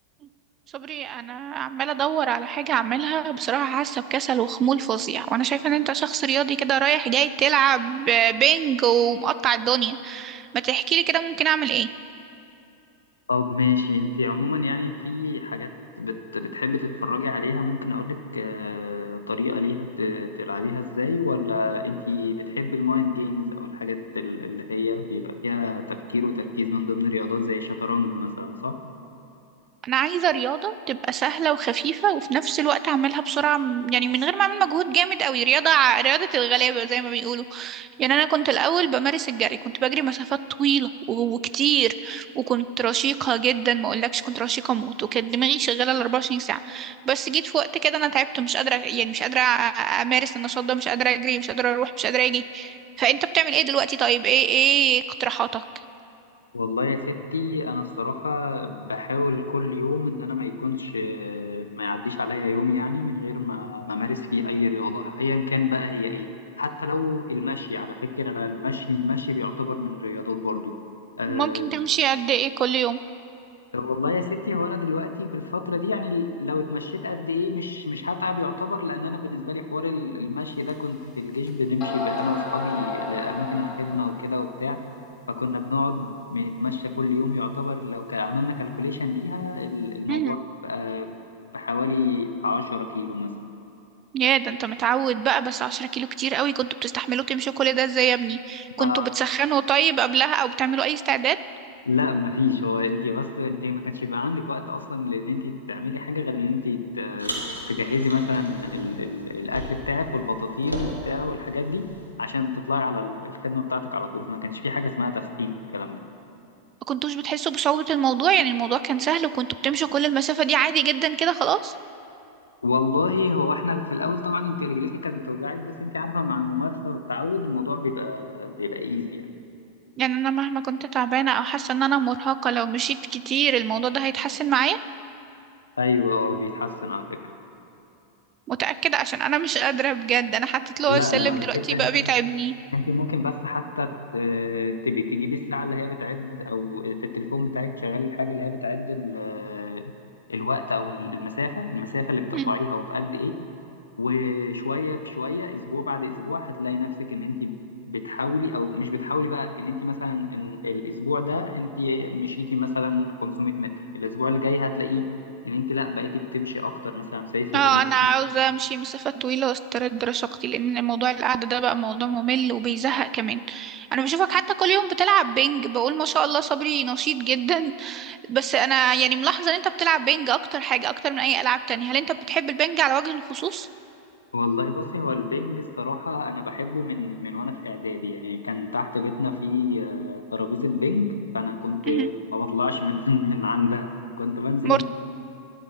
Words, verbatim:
صبري، انا عماله ادور على حاجه اعملها. بصراحه حاسه بكسل وخمول فظيع، وانا شايفه ان انت شخص رياضي كده رايح جاي تلعب بينج ومقطع الدنيا. ما تحكي لي كده ممكن اعمل ايه؟ طب ماشي، انت عموما يعني في حاجات بت بتحبي تتفرجي عليها؟ ممكن اقولك آه، طريقة ليها ت- تلعبيها ازاي، ولا انت بتحبي المايند جيمز او الحاجات ال- اللي هي بيبقى فيها تفكير وتركيز من ضمن الرياضات زي الشطرنج مثلا، صح؟ انا عايزه رياضه تبقى سهله وخفيفه وفي نفس الوقت اعملها بسرعه، م- يعني من غير ما اعمل مجهود جامد قوي. رياضه ع- رياضه الغلابه زي ما بيقولوا. يعني انا كنت الاول بمارس الجري، كنت بجري مسافات طويله و- وكتير، وكنت رشيقه جدا. ما اقولكش كنت رشيقه موت، وكانت دماغي شغاله ال اربعة وعشرين ساعه. بس جيت في وقت كده انا تعبت، مش قادره، يعني مش قادره أ- امارس النشاط ده، مش قادره اجري، مش قادره اروح، مش قادره اجي. فانت بتعمل ايه دلوقتي؟ طيب ايه ايه اقتراحاتك؟ والله يا ستي، انا الصراحة بحاول كل يوم ان انا ما يكونش ما يعديش عليا يوم يعني من غير ما ما امارس فيه اي رياضة ايا كان بقى هي ايه. حتى لو المشي، على فكرة المشي المشي بيعتبر من الرياضات برضو. ممكن أه. تمشي قد ايه كل يوم؟ والله يا ستي، هو انا دلوقتي في الفترة دي يعني لو اتمشيت قد ايه مش مش هتعب يعتبر، لان انا بالنسبة لي حوار ال- المشي ده كنت في الجيش بنمشي ب- انا واصحابي لاماكن الخدمة وكده وبتاع. فكنا بنقعد بنتمشى كل يوم، يعتبر لو كا- عملنا كالكوليشن ليها ال- الموضوع بقى بحوالي عشرة كيلو مثلا. يا ده انت متعود بقى، بس عشرة كيلو كتير قوي. كنتوا بتستحملوا تمشوا كل ده ازاي يا ابني؟ كنتوا آه. بتسخنوا طيب قبلها او بتعملوا اي استعداد؟ لا مفيش، هو انت بس انت ما كانش بيبقى عندك وقت اصلا لان انت تعملي حاجه غير ان انت ت- تجهزي مثلا ال ال الاكل بتاعك والبطاطين وبتاع والحاجات دي عشان تطلعي على ال- الخدمه بتاعتك على طول. ما كانش في حاجه اسمها تسخين والكلام ده. ما كنتوش بتحسوا بصعوبة الموضوع؟ يعني الموضوع كان سهل وكنتوا بتمشوا كل المسافة دي عادي جدا كده خلاص؟ والله هو احنا في الاول طبعا انت رجليكي كانت بتوجعك، بس انت عارفه مع الممارسه والتعود الموضوع بيبقى بيبقى ايزي يعني. يعني انا مهما كنت تعبانة او حاسة ان انا مرهقة، لو مشيت كتير الموضوع ده هيتحسن معايا؟ ايوه، اه بيتحسن على فكره. متأكدة؟ عشان انا مش قادرة بجد. انا حتى طلوع لا لا، السلم على دلوقتي فكره بقى بيتعبني. انت ممكن بس حتى ت- تبي تجيبي ساعة اللي هي بتعد، او في التليفون بتاعك تشغلي الحاجة اللي هي بتعد ال- الوقت او المسافة المسافة اللي مم. بتطلعيها وفي قد ايه. وشوية بشوية، اسبوع بعد اسبوع، هتلاقي نفسك ان انت بتحاولي او مش بتحاولي بقى، ان انت مثلا ال- الاسبوع ده انت مشيتي مثلا خمسمائة متر، الاسبوع اللي جاي هتلاقيه ان انت لا بقيتي بتمشي اكتر مثلا زي اه، انا الاسبوع. عاوزة امشي مسافات طويلة واسترد رشاقتي، لان موضوع القعدة ده بقى موضوع ممل وبيزهق كمان. انا بشوفك حتى كل يوم بتلعب بينج، بقول ما شاء الله صبري نشيط جدا. بس انا يعني ملاحظة ان انت بتلعب بينج اكتر حاجة، اكتر من اي العاب تانية. هل انت بتحب البينج على وجه الخصوص؟ والله بصي، هو البنج الصراحة أنا بحبه من من وأنا في إعدادي يعني. كان تحت بيتنا في آه، ترابيزة بنج، فأنا كنت مهم. ما بطلعش من من عندها، كنت بنزل. مر...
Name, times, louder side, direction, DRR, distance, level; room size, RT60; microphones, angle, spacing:
voice 1, 0.7-11.9 29.8-55.6 71.3-73.0 90.1-90.4 94.1-101.4 116.9-121.8 130.0-134.8 138.5-142.5 152.3-152.6 167.5-183.7 191.9-192.1 194.6-194.9, right 10 dB, 30° right, 14 dB, 0.3 m, -23 dB
voice 2, 13.3-15.7 16.0-28.7 56.5-66.3 66.6-70.7 71.2-71.6 73.7-84.8 85.3-90.4 90.6-91.1 91.5-93.3 98.8-99.1 101.8-111.9 112.2-116.0 122.6-129.3 135.8-137.2 140.9-142.1 142.7-149.9 150.3-153.4 154.0-157.5 157.9-165.0 165.4-167.8 184.3-193.9 194.2-194.9, left 4 dB, 75° left, 9 dB, 0.5 m, -27 dB
sound 1, 80.7-80.8 81.5-81.6 81.8-84.3, left 3 dB, 30° left, 1.8 m, -32 dB
Car, 107.2-110.0 110.3-112.1, equal, 85° right, 1.2 m, -35 dB
10.5 x 8.4 x 5.6 m, 2.7 s
figure-of-eight pair, 90°, 0 cm